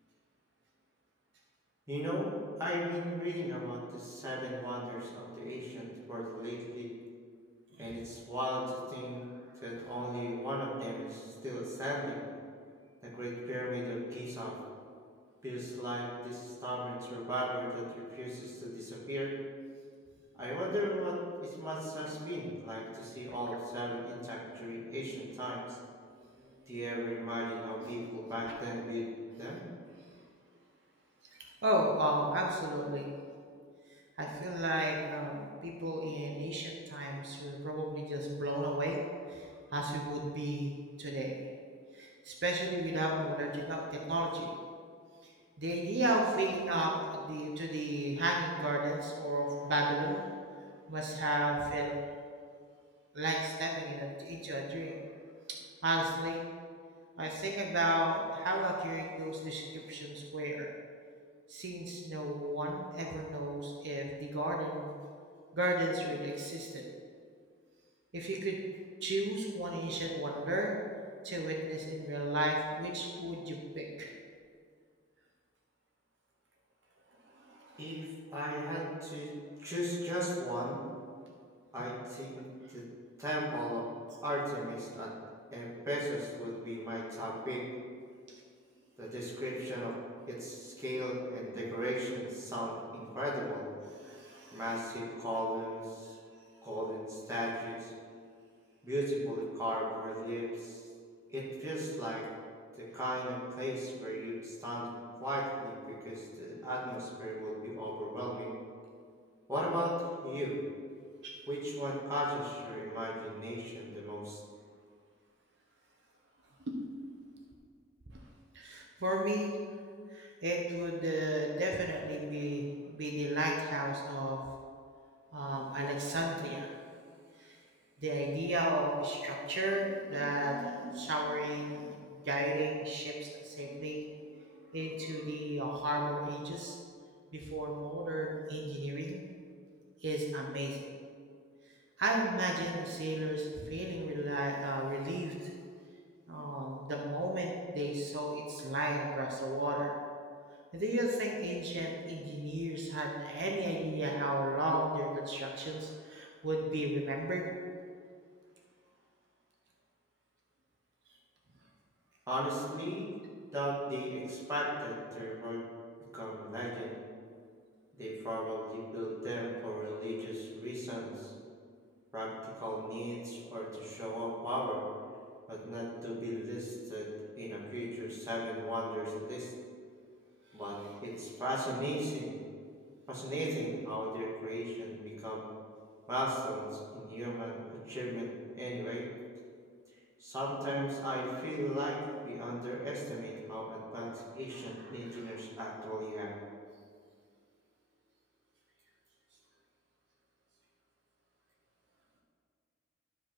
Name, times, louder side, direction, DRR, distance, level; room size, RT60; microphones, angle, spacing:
voice 1, 1.9-6.9 7.8-9.2 9.6-12.2 13.0-14.6 15.4-19.4 20.4-25.8 26.7-29.1 29.4-29.6 77.8-79.3 79.6-80.8 81.7-82.9 83.2-83.9 84.2-85.1 85.5-87.7 89.0-90.0 90.3-93.7 94.5-96.2 96.6-97.9 98.8-100.9 101.3-102.3 102.8-104.9 105.2-108.6 109.5-110.6 111.5-114.4 162.3-163.1 163.5-165.6 166.1-167.0 167.9-171.3 172.1-174.8 175.5-177.1 177.4-179.5 180.5-182.4 183.1-185.4 186.1-188.3 188.6-189.1 190.2-196.3, equal, 15° right, -6 dB, 2.0 m, -37 dB
voice 2, 27.8-28.1 28.5-28.6 31.6-33.1 34.2-39.0 39.3-40.7 41.0-41.3 41.9-44.5 45.6-50.3 50.9-51.9 53.1-54.9 55.8-56.4 57.2-60.7 61.5-64.9 65.5-66.8 68.1-68.6 69.0-70.8 71.2-74.1 77.4-77.9 94.0-94.6 111.2-111.4 116.7-116.8 118.5-119.5 120.1-124.4 125.3-126.8 127.4-127.6 128.0-134.0 134.5-136.8 137.3-139.2 140.0-140.9 142.0-145.5 146.3-150.0 150.7-157.5 181.1-181.2 195.0-195.4, right 1 dB, 65° right, 1 dB, 0.8 m, -34 dB
12.0 x 5.0 x 4.6 m, 2.1 s
head